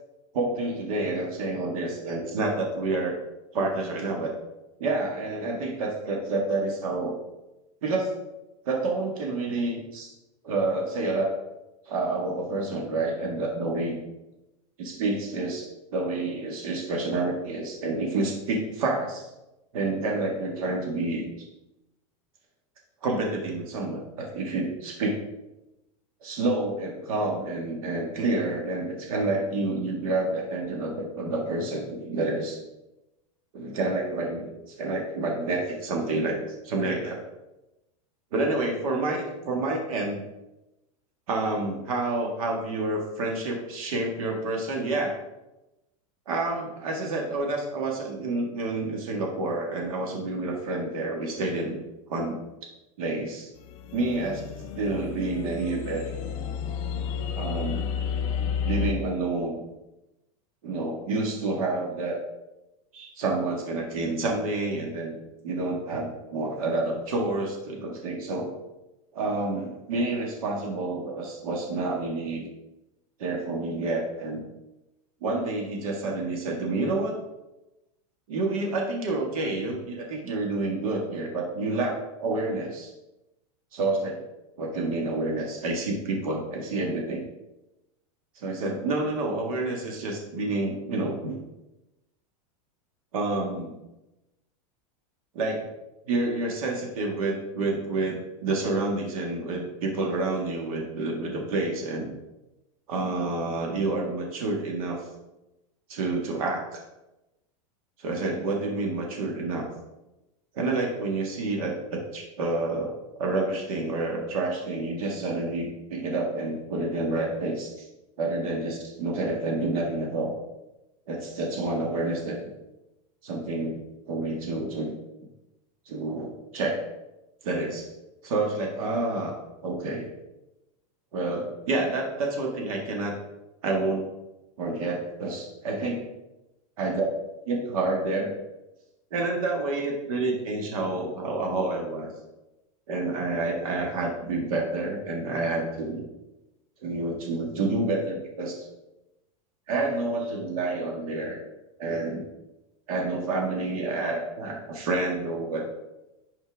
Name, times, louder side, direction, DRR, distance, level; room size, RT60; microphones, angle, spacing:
voice 1, 0.3-3.1 3.5-4.3 4.8-7.2 7.8-8.1 8.6-10.1 10.4-11.3 11.9-14.0 14.8-19.3 19.7-21.3 23.0-25.2 26.2-32.6 33.5-37.2 38.3-40.2 41.3-45.1 46.3-51.8 52.1-52.4 53.0-53.5 53.9-54.4 54.7-56.1 57.4-57.9 58.6-59.6 60.6-62.2 62.9-65.2 65.4-68.5 69.1-72.5 73.2-74.4 75.2-77.2 78.3-82.9 83.7-84.2 84.6-87.3 88.3-91.4 93.1-93.7 95.3-95.7 96.1-102.1 102.9-105.0 105.9-106.8 108.0-109.7 110.5-117.9 118.2-120.3 121.1-122.4 123.2-123.8 124.1-124.9 125.9-126.8 127.4-127.9 128.2-129.4 129.6-130.1 131.1-133.1 133.6-134.0 134.6-136.0 136.8-137.1 137.5-138.3 139.1-142.1 142.9-146.1 146.8-148.7 149.7-151.4 151.8-152.2 152.9-155.6, right 2 dB, 75° right, 0 dB, 1.7 m, -29 dB
sound 1, 53.6-58.9, left 7 dB, 60° left, 0.9 m, -31 dB
11.0 x 4.4 x 3.5 m, 0.97 s
supercardioid pair, 160°, 18 cm